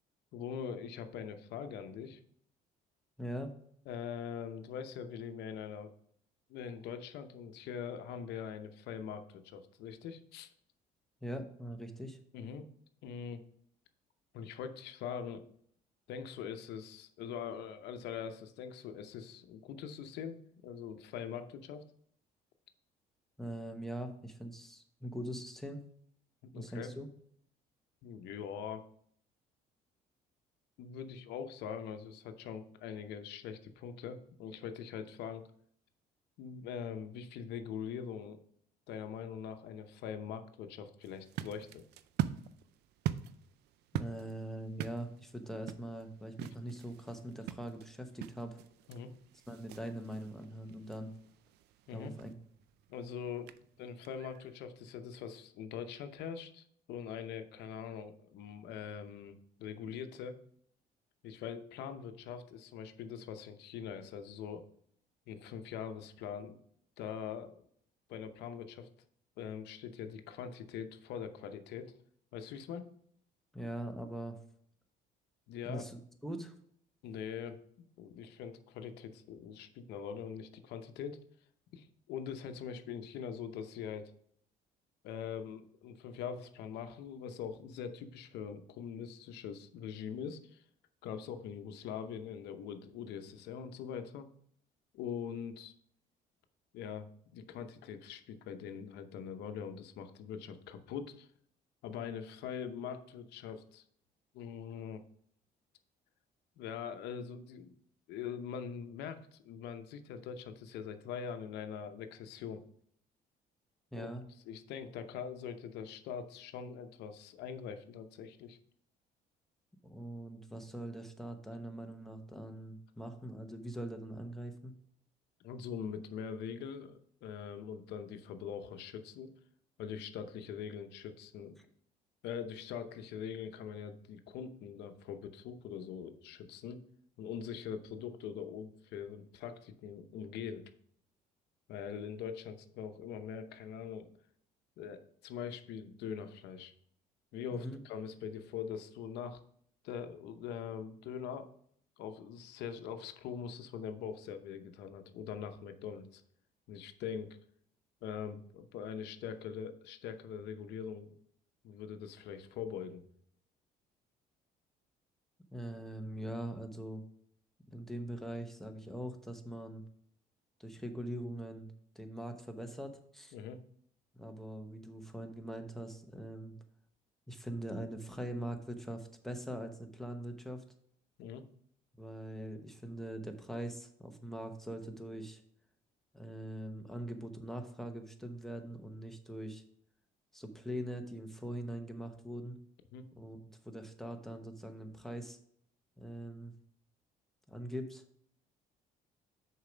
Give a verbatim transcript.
Romeo, ich habe eine Frage an dich. Ja, Ähm, du weißt ja, wir leben ja in einer, in Deutschland und hier haben wir eine freie Marktwirtschaft, richtig? ja, äh, richtig. Mhm. Mm. Und ich wollte dich fragen, denkst du, ist es, also äh, als allererstes, denkst du, es ist ein gutes System, also freie Marktwirtschaft? Ähm, ja, ich finde es ein gutes System. Was denkst Okay. du? Ja, würde ich auch sagen. Also es hat schon einige schlechte Punkte. Und ich wollte dich halt fragen, ähm, wie viel Regulierung deiner Meinung nach eine freie Marktwirtschaft vielleicht bräuchte. Ähm, ja, ich würde da erstmal, weil ich mich noch nicht so krass mit der Frage beschäftigt habe, Mhm. erstmal mir deine Meinung anhören und dann darauf Mhm. eingehen. Also eine freie Marktwirtschaft ist ja das, was in Deutschland herrscht. Und eine, keine Ahnung, m- ähm, regulierte, ich weiß, Planwirtschaft ist zum Beispiel das, was in China ist. Also so ein Fünfjahresplan. Da bei der Planwirtschaft ähm, steht ja die Quantität vor der Qualität. Weißt du, wie ich es meine? Ja, aber findest du Ja, das gut? nee, ich finde, Qualität spielt eine Rolle und nicht die Quantität. Und es ist halt zum Beispiel in China so, dass sie halt ähm, einen Fünfjahresplan machen, was auch sehr typisch für ein kommunistisches Regime ist. Gab es auch in Jugoslawien, in der U UdSSR und so weiter. Und ja, die Quantität spielt bei denen halt dann eine Rolle und das macht die Wirtschaft kaputt. Aber eine freie Marktwirtschaft, mh, ja, also die, äh, man merkt, man sieht ja, Deutschland ist ja seit drei Jahren in einer Rezession. Ja, Und ich denke, da kann, sollte der Staat schon etwas eingreifen tatsächlich. und was soll der Staat deiner Meinung nach dann machen? Also wie soll der dann angreifen? Also mit mehr Regeln ähm, und dann die Verbraucher schützen, weil durch staatliche Regeln schützen, äh, durch staatliche Regeln kann man ja die Kunden da vor Betrug oder so schützen und unsichere Produkte oder unfaire Praktiken umgehen. Weil in Deutschland sind wir auch immer mehr, keine Ahnung, äh, zum Beispiel Dönerfleisch. Wie oft Mhm. kam es bei dir vor, dass du nach der, der Döner auf, sehr, aufs Klo musstest, weil dein Bauch sehr weh getan hat? Oder nach McDonald's? Und ich denke, ähm, bei eine stärkere, stärkere Regulierung würde das vielleicht vorbeugen. Ähm, ja, also in dem Bereich sage ich auch, dass man durch Regulierungen den Markt verbessert. Mhm. Aber wie du vorhin gemeint hast, ähm, ich finde eine freie Marktwirtschaft besser als eine Planwirtschaft, Mhm. weil ich finde, der Preis auf dem Markt sollte durch ähm, Angebot und Nachfrage bestimmt werden und nicht durch so Pläne, die im Vorhinein gemacht wurden Mhm. und wo der Staat dann sozusagen einen Preis ähm, angibt.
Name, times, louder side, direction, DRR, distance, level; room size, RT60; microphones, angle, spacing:
voice 1, 0.3-2.2 3.9-5.9 6.5-10.5 12.3-12.7 13.0-13.4 14.3-15.4 16.1-21.9 26.4-26.9 28.0-28.8 30.8-35.5 36.4-38.4 38.9-41.8 48.9-49.1 51.9-52.1 52.9-53.5 53.8-60.4 61.2-64.6 65.3-66.6 67.0-67.6 68.1-68.9 69.4-71.9 72.3-72.9 75.5-75.9 77.0-81.2 81.7-84.1 85.0-90.6 91.0-94.3 94.9-95.7 96.7-101.3 101.8-103.8 104.3-105.0 106.6-107.7 108.1-112.6 113.9-114.1 114.5-118.6 125.4-129.3 129.8-131.5 132.2-136.8 137.2-140.7 141.7-144.1 144.8-146.7 147.3-149.4 149.8-151.5 152.0-156.2 156.7-157.4 158.0-161.1 161.6-163.0 173.3-173.6 181.2-181.4 192.9-193.0, left 7 dB, 80° left, 8 dB, 0.8 m, -43 dB
voice 2, 3.2-3.5 11.2-12.2 23.4-25.8 26.5-27.1 43.9-48.6 49.5-51.1 51.9-52.4 73.5-74.4 75.6-76.5 113.9-114.3 119.8-124.7 147.5-147.8 165.5-167.0 167.7-169.8 170.6-171.7 171.9-173.3 174.1-176.6 177.3-180.6 182.0-185.4 186.1-189.6 190.3-192.6 193.2-193.4 193.6-195.4 196.0-196.5 197.5-198.0, right 1 dB, ahead, 4 dB, 1.0 m, -42 dB
sound 1, 41.0-54.5, right 12 dB, 75° right, 0.4 m, -43 dB
6.5 x 4.7 x 5.1 m, 0.64 s
cardioid pair, 110°, 17 cm